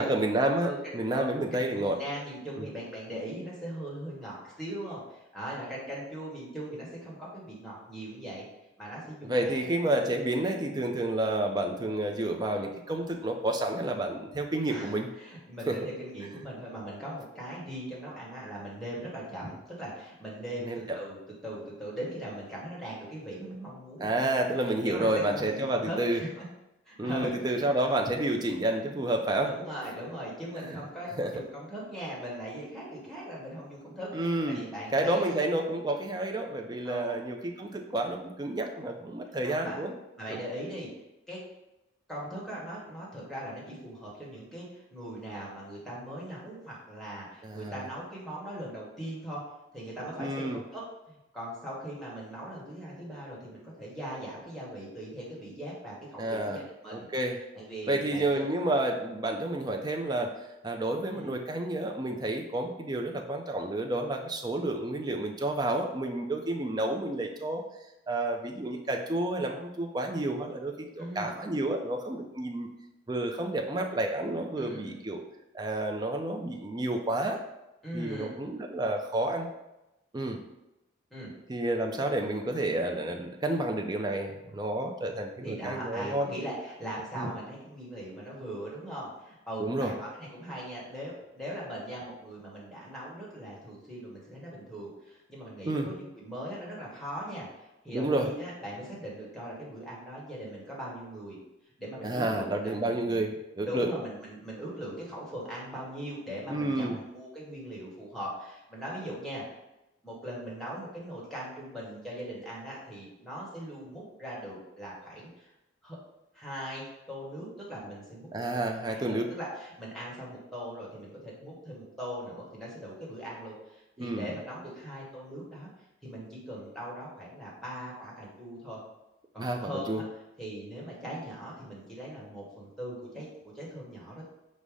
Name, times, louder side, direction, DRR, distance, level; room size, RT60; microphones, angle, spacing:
voice 1, 0.0-2.0 9.2-15.1 15.7-15.8 20.6-20.8 24.0-26.2 27.0-29.5 30.6-30.7 31.2-31.3 34.1-34.6 34.9-39.9 47.4-47.8 50.2-50.6 56.2-56.6 56.9-57.4 57.9-60.4 60.6-67.6 68.1-72.7 73.1-75.2 75.5-77.4 77.9-79.5 80.1-80.4 81.5-86.3 87.2-87.3 89.6-89.9 95.7-95.9 97.9-98.3 102.0-103.9 106.5-107.0 118.3-119.3 124.0-124.3 129.4-130.0, right 1 dB, 20° right, 2 dB, 0.4 m, -30 dB
voice 2, 0.6-8.5 8.8-9.7 14.7-21.2 21.4-26.5 26.8-27.7 29.4-35.3 36.8-37.2 39.4-39.8 40.2-40.9 41.3-41.4 42.1-49.4 49.7-50.8 51.1-57.1 57.5-58.4 61.1-61.4 71.0-71.3 74.6-74.9 77.8-78.3 81.1-81.3 85.4-101.4 101.8-103.2 103.6-109.6 110.0-115.5 115.8-116.0 116.3-125.7 126.0-128.8 129.3-130.0 130.4-134.3, equal, ahead, -6 dB, 1.1 m, -40 dB
5.3 x 2.1 x 4.7 m, 0.94 s
head